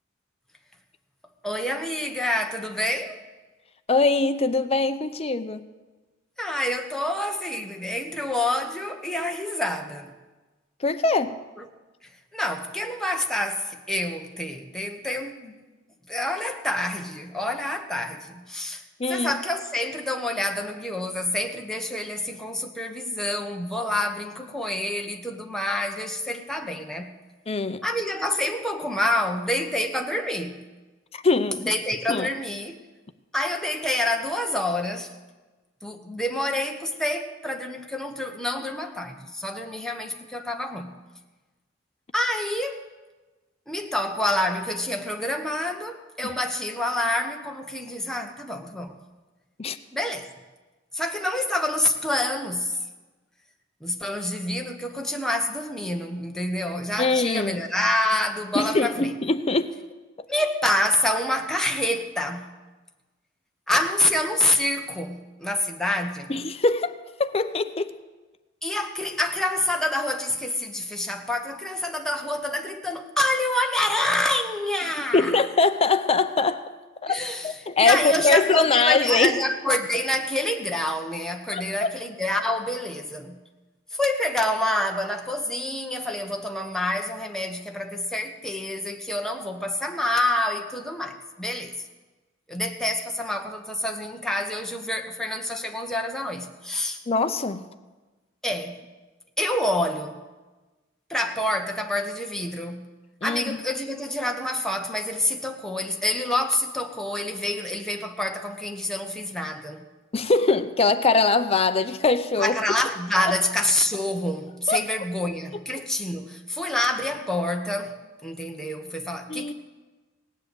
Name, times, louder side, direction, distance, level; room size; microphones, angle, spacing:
voice 1, 1.4-3.2 6.4-10.1 12.3-15.5 16.1-18.8 19.1-27.1 27.8-30.6 31.6-32.7 33.3-35.1 35.8-41.0 42.1-42.8 43.7-49.0 49.9-50.3 50.9-52.8 53.8-59.1 60.3-62.5 63.7-66.3 68.6-75.4 77.1-83.4 83.9-91.8 92.5-97.0 98.4-98.8 99.4-100.2 101.1-102.9 103.2-109.8 112.4-119.5, left 1 dB, 5° left, 1.0 m, -27 dB
voice 2, 3.9-5.6 10.8-11.4 19.0-19.4 27.5-27.8 31.1-31.7 32.1-32.3 46.2-46.3 49.6-49.8 57.0-57.6 58.5-59.8 66.3-68.0 75.1-76.7 77.0-79.3 81.5-81.9 97.1-97.6 103.2-103.6 110.1-112.6 113.3-113.4 114.7-114.9 119.3-119.5, left 3 dB, 30° left, 0.5 m, -22 dB
18.0 x 7.5 x 8.2 m
head